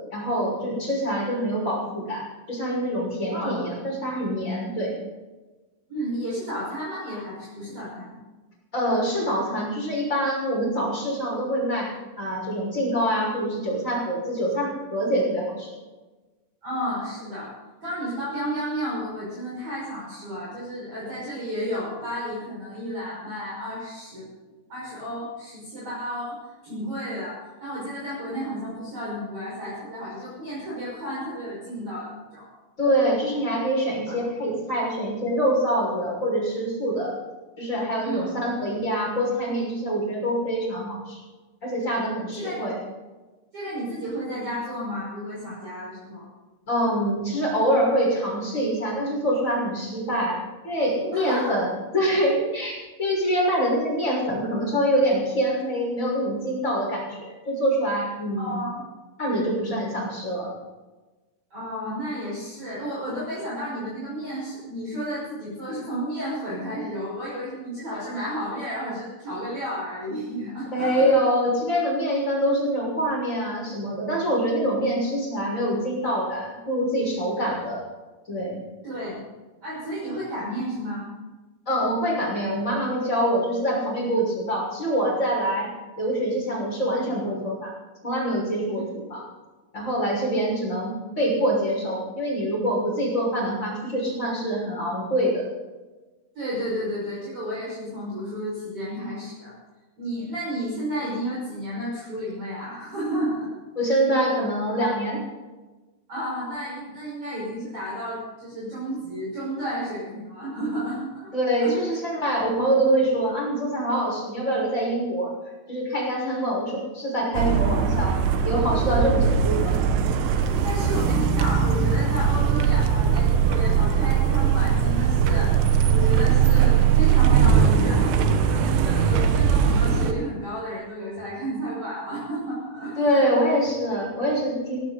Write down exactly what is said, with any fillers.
然后就是吃起来就很有饱腹感，就像是那种甜品一样，但是它很黏，对。嗯，也是早餐吗？也还不是不是早餐？呃，是早餐，就是一般我们早市上都会卖啊、这种劲糕呀，或者是韭菜盒子，韭菜盒子也特别好吃。哦，是的。刚刚你说到 biang biang 面，我我真的太想吃了，就是呃，在这里也有，巴黎可能一碗卖二十二十欧，十七八欧，挺贵的。但我记得在国内好像不需要尼泊尔菜，特别好吃，就面特别宽，特别有劲道的那种。对，就是你还可以选一些配菜，选一些肉臊子或者是素的，就是还有那种三合一啊、菠菜面这些，我觉得都非常好吃，而且价格很这个实惠。这个你自己会在家做吗？如果想家的时候。嗯，其实偶尔会尝试一下，但是做出来很失败，因为面粉，对，因为这边卖的那些面粉可能稍微有点偏黑，没有那种筋道的感觉，就做出来，嗯，哦看着就不是很想吃了。哦，那也是，我我都没想到你的那个面是你说的自己做是从面粉开始揉，我以为你至少是买好面，然后是调个料而已。没有，这边的面一般都是那种挂面啊什么的，但是我觉得那种面吃起来没有筋道感，不如自己手擀的。对，对，啊，所以你会擀面是吗？嗯，我会擀面，我妈妈会教我，就是在旁边给我指导。其实我在来留学之前，我是完全不会做饭，从来没有接触过厨房。然后来这边只能被迫接受，因为你如果不自己做饭的话，出去吃饭是很昂贵的。对对对对对，这个我也是从读书期间开始的。你，那你现在已经有几年的厨龄了呀？我现在可能两年，啊，那那应该已经是达到就是中级中段水平了。对，就是现在我朋友都会说啊，你做菜好好吃，你要不要留在英国？就是开一家餐馆。我说是在开什么玩笑？有好吃到这种程度吗？但是我跟你讲，我觉得在欧洲也好，在英国也好，开餐馆真的是，我觉得是非常非常危险的。有这种可能学历很高的人都留下来开餐馆了。对，我也是，我也是听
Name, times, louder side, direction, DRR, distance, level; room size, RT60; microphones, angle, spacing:
voice 1, 0.1-5.0 8.7-11.9 12.2-15.8 32.8-37.1 37.6-41.2 41.6-42.8 46.7-50.4 50.6-51.7 51.9-58.6 59.2-60.5 70.7-77.8 78.3-78.6 81.7-85.7 86.0-87.7 88.0-89.2 89.7-95.5 103.7-105.3 111.3-115.3 115.7-118.1 118.4-119.8 132.9-134.8, equal, 15° left, -3 dB, 6.3 m, -25 dB
voice 2, 5.9-8.2 16.6-17.5 17.8-24.3 24.7-26.4 26.6-32.5 34.1-34.2 38.0-38.3 42.3-42.6 43.5-46.3 51.1-51.6 58.4-58.8 61.5-71.1 78.8-79.2 79.6-81.1 88.7-88.8 96.4-99.5 100.0-103.5 106.1-111.3 111.6-111.7 116.1-116.5 120.6-125.5 125.9-133.2, equal, 30° right, -8 dB, 6.8 m, -32 dB
sound 1, 117.3-130.1, right 7 dB, 85° right, 3.8 m, -20 dB
17.5 x 17.5 x 4.3 m, 1.2 s
omnidirectional pair, 5.7 m